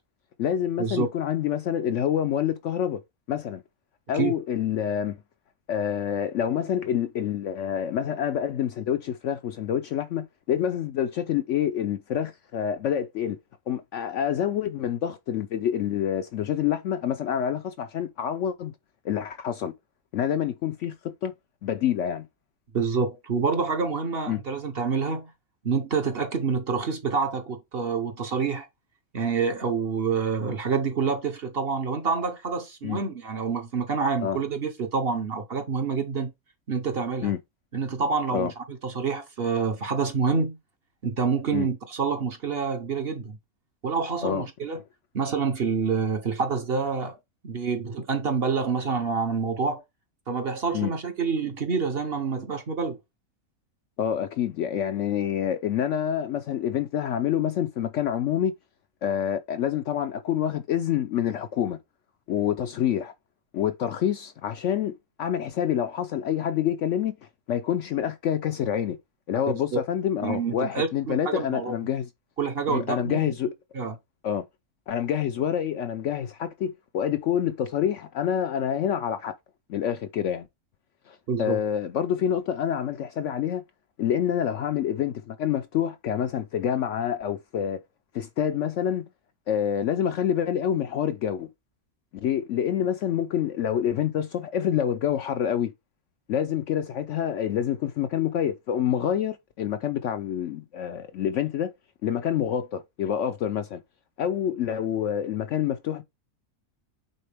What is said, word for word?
لازم مثلا بالظبط. يكون عندي مثلا اللي هو مولد كهرباء مثلا، اكيد. او ال آه لو مثلا ال ال آه مثلا انا بقدم سندوتش فراخ وسندوتش لحمه، لقيت مثلا سندوتشات الايه الفراخ آه بدات تقل، أقوم أ- ازود من ضغط الفيديو- السندوتشات اللحمه، مثلا اعمل عليها خصم عشان اعوض اللي حصل. ان دايما يكون في خطه بديله يعني. بالظبط. وبرضه حاجة مهمة انت مم. لازم تعملها، ان انت تتأكد من التراخيص بتاعتك والت- والتصاريح يعني، او آه، اه. الحاجات دي كلها بتفرق طبعا لو انت عندك حدث مم. مهم يعني، او في مكان عام، اه. كل ده بيفرق طبعا، او حاجات مهمة جدا ان انت تعملها. مم. لان انت طبعا لو مش اه. عامل تصاريح في في حدث مهم، انت مم. ممكن تحصل لك مشكلة كبيرة جدا. ولو حصل اه. مشكلة مثلا في ال- في الحدث ده، ب- بتبقى انت مبلغ مثلا عن الموضوع، فما بيحصلش مم. مشاكل كبيرة زي ما ما تبقاش مبلغ. اه اكيد، يعني ان انا مثلا الايفنت ده هعمله مثلا في مكان عمومي، آه لازم طبعا اكون واخد اذن من الحكومه وتصريح والترخيص، عشان اعمل حسابي لو حصل اي حد جه يكلمني ما يكونش من الاخر كده كاسر عيني، اللي هو بص يا بالظبط. فندم يعني اهو ما واحد تبقاش اتنين كل حاجة تلاته، انا انا بمراحل، مجهز. كل حاجة م- انا قدامهم. مجهز. اه. انا مجهز ورقي، انا مجهز حاجتي، وادي كل التصاريح، انا انا هنا على حق من الاخر كده يعني. بالظبط. آه برضو في نقطة أنا عملت حسابي عليها، لأن أنا لو هعمل إيفنت في مكان مفتوح كمثلا في جامعة أو في في استاد مثلا، آه لازم أخلي بالي قوي من حوار الجو. ليه؟ لأن مثلا ممكن لو الإيفنت ده الصبح، افرض لو الجو حر قوي، لازم كده ساعتها لازم يكون في مكان مكيف، فأقوم مغير المكان بتاع ال- آه، الإيفنت ده لمكان مغطى يبقى أفضل مثلا. أو لو المكان مفتوح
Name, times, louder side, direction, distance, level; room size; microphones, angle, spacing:
voice 1, 0.4-3.0 3.3-3.6 4.1-5.2 5.7-13.4 13.7-18.7 19.0-19.7 20.1-21.3 21.6-22.3 24.3-24.4 32.8-33.0 34.2-34.4 37.2-37.4 38.3-38.5 41.5-41.7 44.2-44.5 50.7-50.9 54.0-58.5 59.0-61.8 62.3-63.1 63.5-67.2 67.5-69.0 69.3-72.1 72.7-73.5 74.2-74.4 74.9-79.3 79.7-80.5 81.1-83.6 84.0-87.8 88.1-89.0 89.5-91.5 92.1-95.7 96.3-101.7 102.0-103.8 104.2-106.0, left 9 dB, 65° left, 0.8 m, -27 dB
voice 2, 22.7-25.2 25.6-28.7 29.1-36.3 36.7-37.3 37.7-40.6 41.0-43.4 43.8-44.8 45.1-47.2 47.4-49.8 50.3-53.0 69.7-69.8 70.2-71.7 72.4-73.3 73.7-73.9 81.3-81.6, right 5 dB, 50° right, 0.9 m, -27 dB
8.6 x 3.8 x 3.4 m
omnidirectional pair, 1.6 m